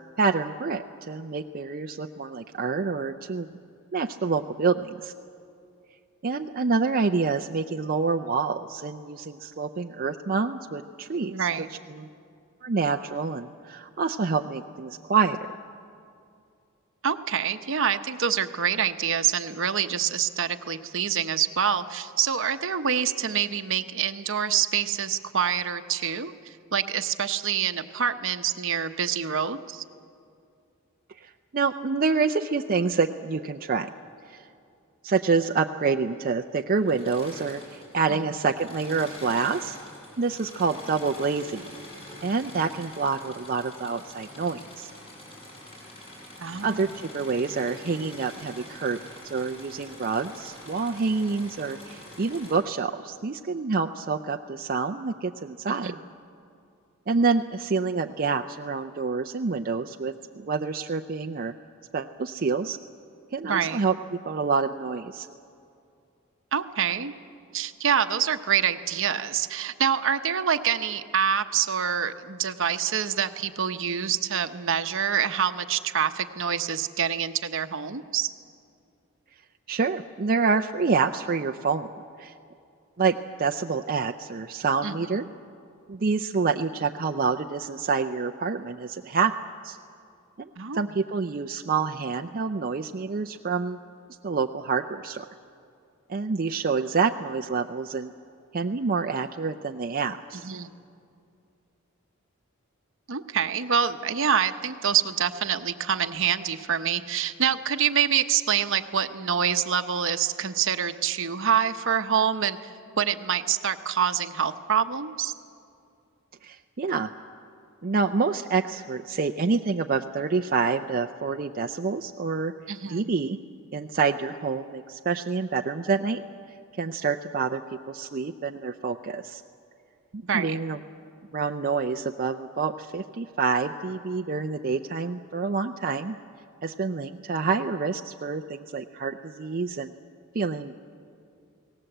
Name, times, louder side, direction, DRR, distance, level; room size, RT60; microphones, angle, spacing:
voice 1, 0.2-3.5 3.9-5.1 6.2-11.5 11.9-12.1 12.6-15.5 31.2-33.9 34.3-34.4 35.0-39.8 40.2-41.7 42.2-44.9 46.6-46.9 47.1-49.0 49.2-55.9 57.1-61.5 61.9-62.8 63.3-65.3 79.7-81.9 82.2-82.3 83.0-85.3 85.9-89.3 89.6-89.8 90.7-93.8 94.2-95.2 96.1-98.1 98.5-100.5 116.4-117.1 117.8-122.5 122.9-123.4 123.7-126.2 126.8-127.6 127.9-129.4 130.1-130.8 131.3-136.2 136.6-139.9 140.3-140.7, right 4 dB, 45° right, 5 dB, 0.5 m, -27 dB
voice 2, 11.3-11.7 17.0-29.8 38.1-38.2 46.4-46.9 55.7-56.0 63.4-63.8 66.5-67.1 67.5-78.3 84.8-85.3 90.6-90.8 100.4-100.7 103.1-112.7 113.0-115.3 122.7-123.1 130.3-130.6, right 8 dB, 65° right, 9 dB, 0.9 m, -26 dB
Engine / Mechanisms, 36.8-38.1 38.4-52.5, left 1 dB, 25° left, 7.5 m, -45 dB
28.5 x 18.5 x 7.9 m, 2.5 s
head